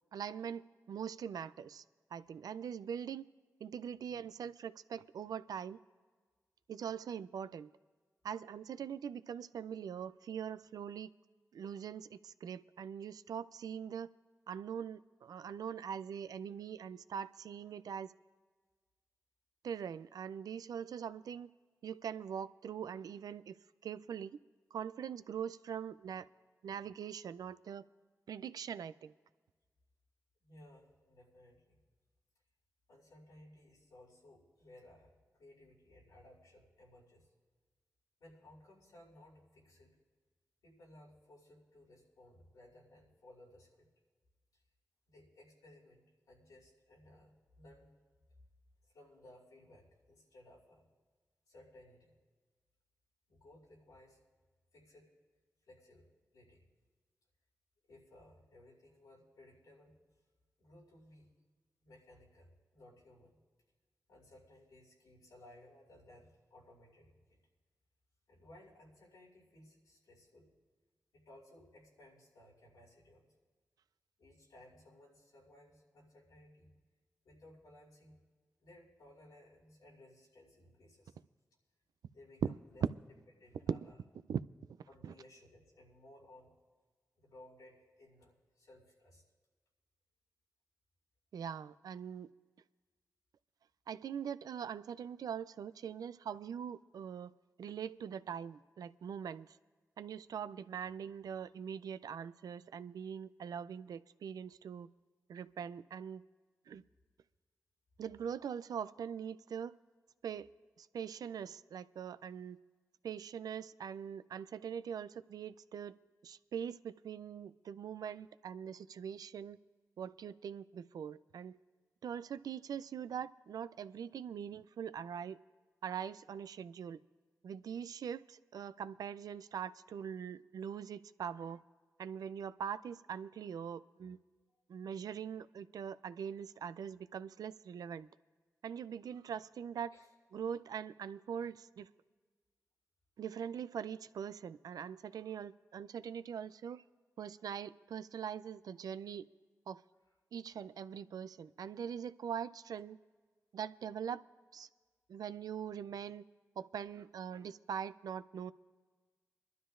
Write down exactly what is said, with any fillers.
Alignment mostly matters, I think. And this building integrity and self respect over time is also important. As uncertainty becomes familiar, fear slowly loosens its grip, and you stop seeing the unknown uh, unknown as a enemy and start seeing it as terrain. And this also something you can walk through, and even if carefully, confidence grows from na- navigation, not the prediction, I think. Yeah, definitely. Uncertainty is also where uh, creativity and adaptation emerges. When outcomes are not fixed, people are forced to respond rather than follow the script. They experiment, adjust, and uh, learn from the feedback instead of uh, certainty. Growth requires fixed flexibility. If uh, everything was predictable, growth would be mechanical, not human. Uncertainty keeps alive rather than automating it. And while uncertainty feels stressful, it also expands the capacity also. Each time someone survives uncertainty without collapsing, their tolerance and resistance increases. They become less dependent on, uh, on reassurance and more on grounded in self trust. Yeah, and I think that uh, uncertainty also changes how you uh, relate to the time, like moments, and you stop demanding the immediate answers and being allowing the experience to repent. And that growth also often needs the spa- spaciousness, like uh, and spaciousness and uncertainty also creates the space between the moment and the situation, what you think before. And it also teaches you that not everything meaningful arrive, arrives on a schedule. With these shifts, uh, comparison starts to l- lose its power, and when your path is unclear, mm, measuring it uh, against others becomes less relevant, and you begin trusting that growth and unfolds dif- differently for each person. And uncertainty al- uncertainty also personal, personalizes the journey of each and every person, and there is a quiet strength that develops when you remain open uh, despite not knowing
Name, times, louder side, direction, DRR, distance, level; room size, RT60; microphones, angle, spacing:
voice 1, 0.1-1.8 2.1-3.2 3.6-5.8 6.7-7.7 8.2-11.1 11.5-14.1 14.5-18.1 19.6-21.5 21.8-23.5 23.8-24.4 24.7-26.3 26.6-27.8 28.3-29.1 83.7-83.8 84.3-84.4 85.0-85.1 91.3-92.3 93.9-97.3 97.6-99.5 100.0-104.9 105.3-106.2 106.7-106.8 108.0-109.7 110.2-110.5 110.8-112.6 113.0-116.0 116.2-119.6 120.0-121.6 122.0-125.4 125.8-127.0 127.4-131.6 132.0-134.2 134.7-138.1 138.6-139.9 140.3-141.9 143.2-146.8 147.2-149.3 149.7-149.8 150.3-153.0 153.5-154.2 154.5-154.7 155.1-156.3 156.6-158.5, right 8 dB, 75° right, 16 dB, 0.4 m, -42 dB
voice 2, 30.4-31.8 32.9-37.3 38.2-40.0 40.6-43.9 44.5-44.6 45.1-47.9 48.8-50.9 51.5-52.1 53.3-54.2 54.7-55.1 55.7-56.1 56.3-56.6 57.9-59.9 60.6-61.3 61.8-63.4 64.1-67.4 68.3-70.5 71.1-73.3 74.2-76.7 77.2-78.2 78.6-81.2 82.1-82.4 82.7-82.8 83.4-84.0 84.9-86.5 87.2-89.2 139.9-140.1, left 1 dB, 90° left, -6 dB, 4.4 m, -60 dB
24.5 x 12.0 x 2.5 m, 1.4 s
supercardioid pair, 45°, 7 cm